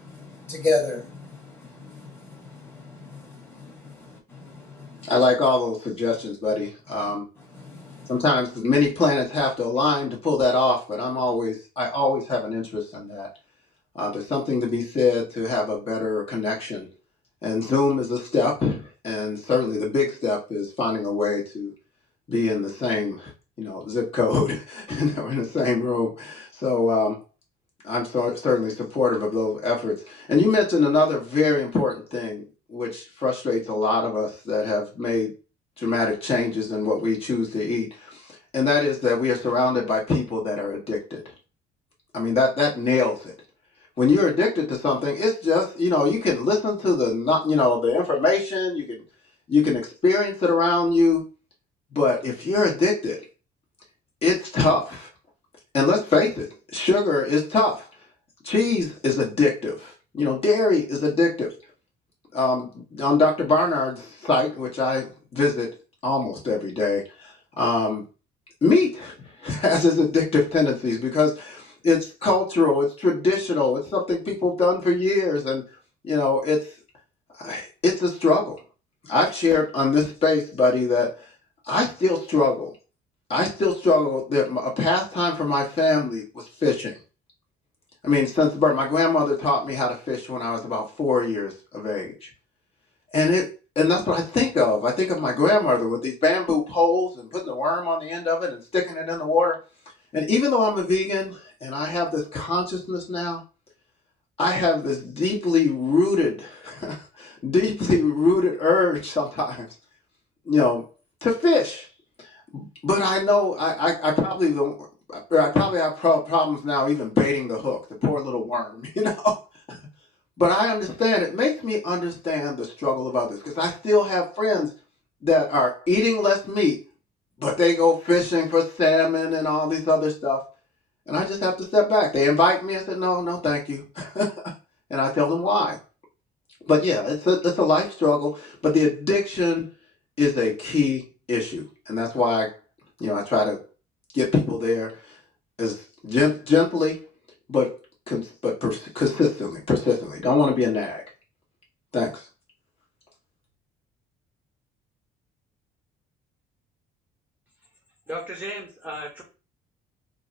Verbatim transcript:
together. I like all those suggestions, buddy. Um, sometimes many planets have to align to pull that off, but I'm always, I always have an interest in that. Uh, there's something to be said to have a better connection. And Zoom is a step, and certainly the big step is finding a way to be in the same, you know, zip code, and in the same room. So um, I'm so, certainly supportive of those efforts. And you mentioned another very important thing, which frustrates a lot of us that have made dramatic changes in what we choose to eat. And that is that we are surrounded by people that are addicted. I mean, that, that nails it. When you're addicted to something, it's just, you know, you can listen to the, not, you know, the information, you can, you can experience it around you. But if you're addicted, it's tough. And let's face it, sugar is tough. Cheese is addictive. You know, dairy is addictive. Um, on Doctor Barnard's site, which I visit almost every day, um, meat has its addictive tendencies because it's cultural, it's traditional, it's something people have done for years, and you know, it's it's a struggle. I've shared on this space, buddy, that I still struggle. I still struggle that a pastime for my family was fishing. I mean, since birth, my grandmother taught me how to fish when I was about four years of age. And it and that's what I think of. I think of my grandmother with these bamboo poles and putting the worm on the end of it and sticking it in the water. And even though I'm a vegan and I have this consciousness now, I have this deeply rooted, deeply rooted urge sometimes, you know, to fish. But I know I, I, I probably don't. I probably have pro- problems now even baiting the hook, the poor little worm, you know. But I understand, it makes me understand the struggle of others, because I still have friends that are eating less meat, but they go fishing for salmon and all these other stuff. And I just have to step back. They invite me, I said, no, no, thank you. And I tell them why. But yeah, it's a, it's a life struggle, but the addiction is a key issue. And that's why, I, you know, I try to get people there as gent- gently, but cons- but pers- consistently, persistently. Don't want to be a nag. Thanks. Doctor James, uh,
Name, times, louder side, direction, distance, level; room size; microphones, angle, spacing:
voice 1, 0.2-1.3 1.7-2.0 2.7-3.3 3.6-3.7 4.5-4.6 4.9-5.0 7.5-7.9, left 3 dB, 15° left, 1.4 m, -29 dB
voice 2, 5.1-7.2 8.1-13.3 13.9-16.9 17.4-21.7 22.3-23.3 23.6-27.2 27.8-32.4 32.7-35.3 35.8-38.2 38.5-41.2 42.1-43.3 44.0-49.0 49.5-51.2 51.9-53.2 54.2-55.1 55.7-57.9 58.4-61.5 62.3-65.7 66.0-67.0 67.6-68.0 68.6-69.1 69.4-75.6 76.0-76.7 77.4-78.6 79.1-81.1 81.6-82.7 83.3-86.9 88.0-92.1 93.1-93.5 93.7-99.6 100.1-103.4 104.4-109.6 110.5-110.8 111.2-111.8 112.5-114.7 115.1-119.4 119.7-119.8 120.4-124.7 125.2-126.8 127.4-130.4 131.1-134.3 134.9-135.8 136.7-139.7 140.2-141.0 141.3-142.5 143.0-143.6 144.1-145.0 145.6-147.0 147.5-147.8 148.1-151.0 151.9-152.3, left 3 dB, 35° left, 1.2 m, -23 dB
voice 3, 158.1-159.2, equal, 10° right, 0.9 m, -34 dB
3.8 x 2.0 x 2.6 m
cardioid pair, 110°, 17 cm